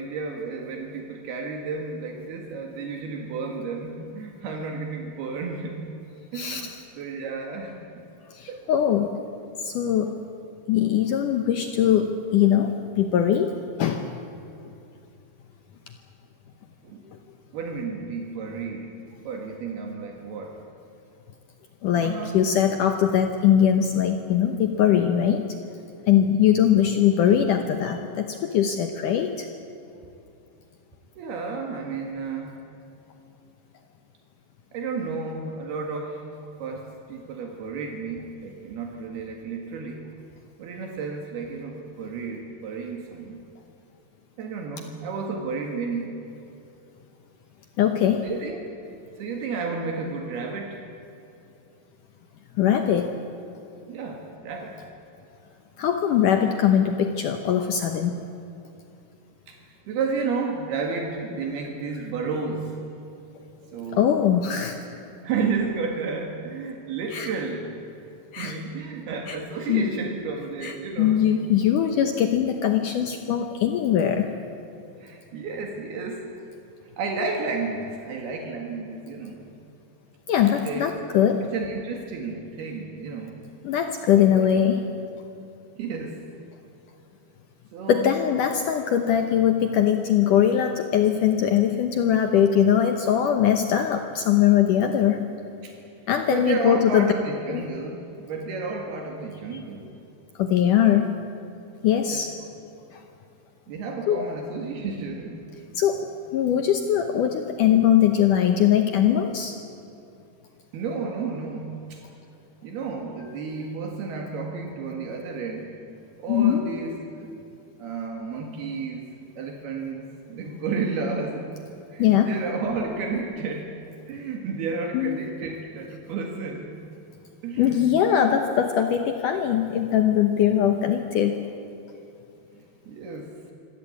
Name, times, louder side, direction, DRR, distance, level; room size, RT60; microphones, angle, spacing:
voice 1, 0.0-5.8 6.3-8.0 8.5-8.7 16.8-17.1 17.5-18.9 19.2-20.6 22.0-22.4 31.2-32.5 34.7-36.2 36.6-40.0 40.6-43.4 44.4-46.2 48.2-48.6 49.2-50.8 53.9-54.7 59.5-59.6 59.9-62.8 63.7-64.1 65.2-67.8 68.4-71.2 75.0-76.3 77.0-79.4 80.5-81.1 81.5-83.4 84.2-84.5 85.8-86.1 87.7-88.2 95.6-95.7 96.0-99.9 102.0-102.2 103.7-105.4 110.7-112.0 112.6-115.7 116.2-117.3 117.8-119.0 119.4-121.5 121.9-123.7 124.1-126.7 127.4-128.3 132.5-133.3, right 4 dB, 70° right, 2 dB, 3.8 m, -32 dB
voice 2, 6.3-6.7 8.3-9.2 9.6-10.1 10.7-14.1 21.8-25.5 26.1-29.5 47.8-48.3 52.6-53.1 55.8-58.2 63.9-64.8 67.1-67.3 68.3-68.6 69.3-69.4 69.7-69.9 70.6-74.4 80.3-81.4 83.6-84.8 87.9-95.2 96.1-97.1 97.5-97.7 100.4-101.1 101.8-102.3 102.9-103.0 104.1-104.3 105.8-106.0 106.3-109.6 116.3-116.6 122.0-122.3 124.9-125.2 127.6-131.4, left 9 dB, 70° left, 6 dB, 2.1 m, -21 dB
26.0 x 16.5 x 8.6 m, 2.7 s
omnidirectional pair, 4.7 m